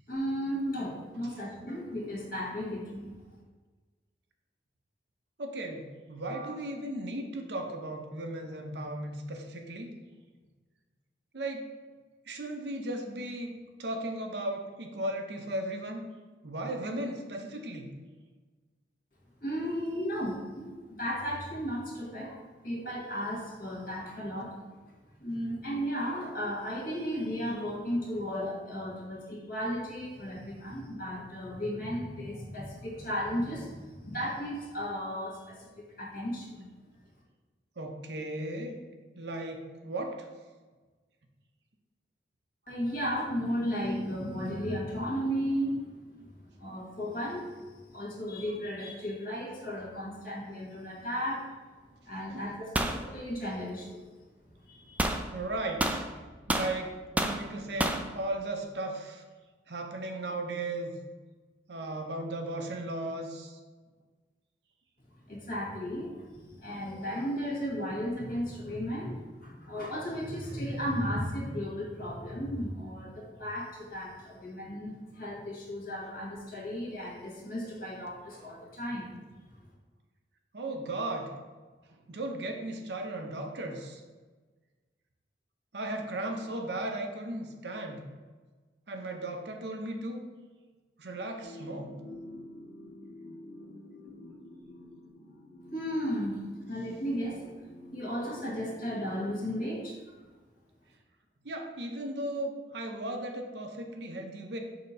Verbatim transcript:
Mm, no, no such rule because that will hit me. Okay, why do we even need to talk about women's empowerment specifically? Like, shouldn't we just be talking about equality for everyone? Why women specifically? Mm, no, that's actually not stupid. People ask uh, that a lot. Mm, and yeah, uh, ideally we are working toward uh, towards equality for everyone, but uh, women face specific challenges that needs uh, specific attention. Okay, like what? Uh, yeah, more like uh, bodily autonomy uh, for one, also reproductive rights are constantly under attack, and that's a specifically gender issue. Right, like you mean to say all the stuff happening nowadays uh, about the abortion laws. Exactly. And then there is a violence against women, uh, also which is still a massive global problem, or the fact that uh, women's health issues are understudied and dismissed by doctors all the time. Oh God, don't get me started on doctors. I had cramps so bad I couldn't stand, and my doctor told me to relax more. Hmm. Now let me guess. He also suggested uh, losing weight. Yeah, even though I was at a perfectly healthy weight.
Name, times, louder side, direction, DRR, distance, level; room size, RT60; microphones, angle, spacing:
voice 1, 0.1-3.1 19.4-22.4 22.6-24.8 25.2-35.7 36.0-36.7 42.7-51.5 52.0-54.0 54.7-55.1 65.3-79.1 95.7-97.6 97.9-100.0, equal, 50° left, -4 dB, 1.7 m, -35 dB
voice 2, 5.4-9.9 11.3-11.7 12.3-13.5 13.8-16.0 16.4-17.9 37.8-38.8 39.2-40.3 52.3-52.5 55.3-56.0 56.5-56.9 57.2-59.2 59.7-60.9 61.7-63.6 80.5-81.3 82.1-84.0 85.7-88.1 88.9-90.2 91.0-91.9 101.4-104.6, right 1 dB, 70° right, 4 dB, 0.8 m, -36 dB
sound 1, 52.7-53.0 55.0-55.2 55.8-56.7 57.2-57.4 57.8-58.0, right 1 dB, 10° right, 0.3 m, -28 dB
sound 2, 91.4-100.4, left 1 dB, 30° left, 2.0 m, -49 dB
6.7 x 2.9 x 5.3 m, 1.3 s
head